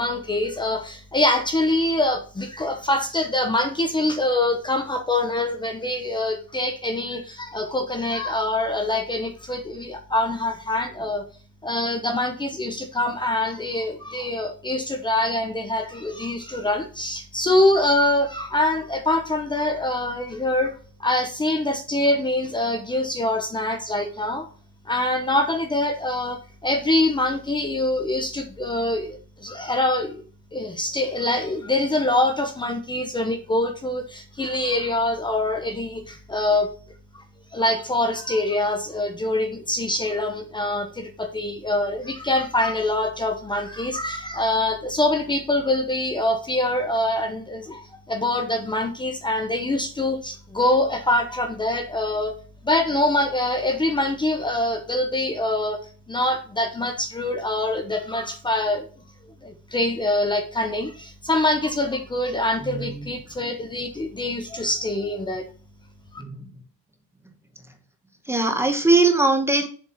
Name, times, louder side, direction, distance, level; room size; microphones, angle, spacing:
voice 1, 0.0-11.3 11.6-24.5 24.9-30.2 30.5-36.7 37.1-37.2 37.5-52.3 52.6-55.8 56.1-58.9 59.4-65.5 66.1-66.2, left 1 dB, 15° left, 0.9 m, -24 dB
voice 2, 62.6-63.1 66.2-66.4 68.3-69.7, right 3 dB, 5° right, 0.9 m, -21 dB
7.4 x 4.3 x 5.7 m
cardioid pair, 155°, 35 cm